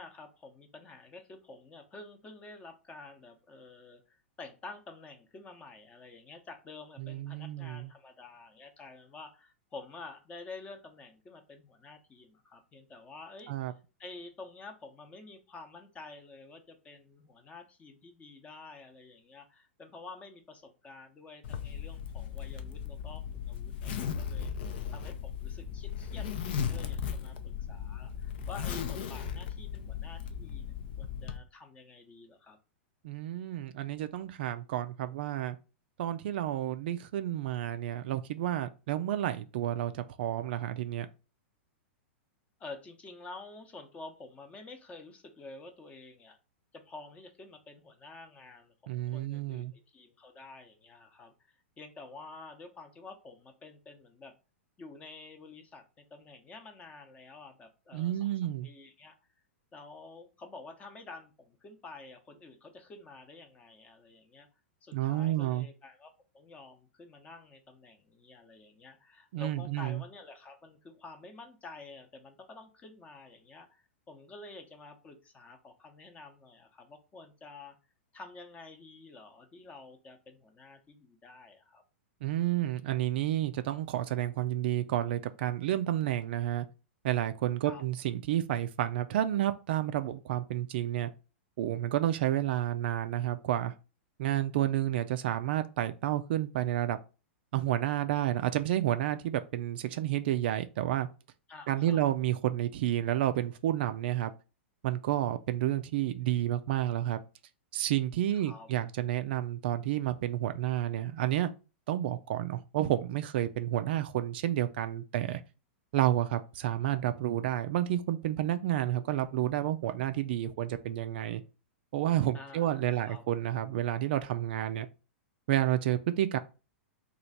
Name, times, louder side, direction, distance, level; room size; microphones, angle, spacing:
voice 1, 0.0-13.5 14.0-24.5 24.9-27.3 27.7-32.6 42.6-46.4 46.7-54.3 54.8-58.3 58.6-59.1 59.7-64.5 64.8-77.8 78.1-81.8 87.6-87.8 101.5-102.0 108.3-108.7 122.3-123.2, left 3 dB, 20° left, 0.7 m, -49 dB
voice 2, 7.0-7.9 13.5-13.7 33.0-35.6 36.0-41.1 48.9-49.7 57.9-58.7 64.9-65.7 69.3-70.0 82.2-86.7 87.0-91.1 91.6-93.7 94.2-97.0 97.5-101.1 101.7-104.3 104.8-107.2 107.7-111.5 111.9-115.4 115.9-121.4 121.9-124.9 125.5-126.4, right 13 dB, 55° right, 0.3 m, -30 dB
Zipper (clothing), 21.4-31.4, left 8 dB, 55° left, 0.5 m, -37 dB
3.1 x 2.4 x 4.0 m
figure-of-eight pair, 105°, 7 cm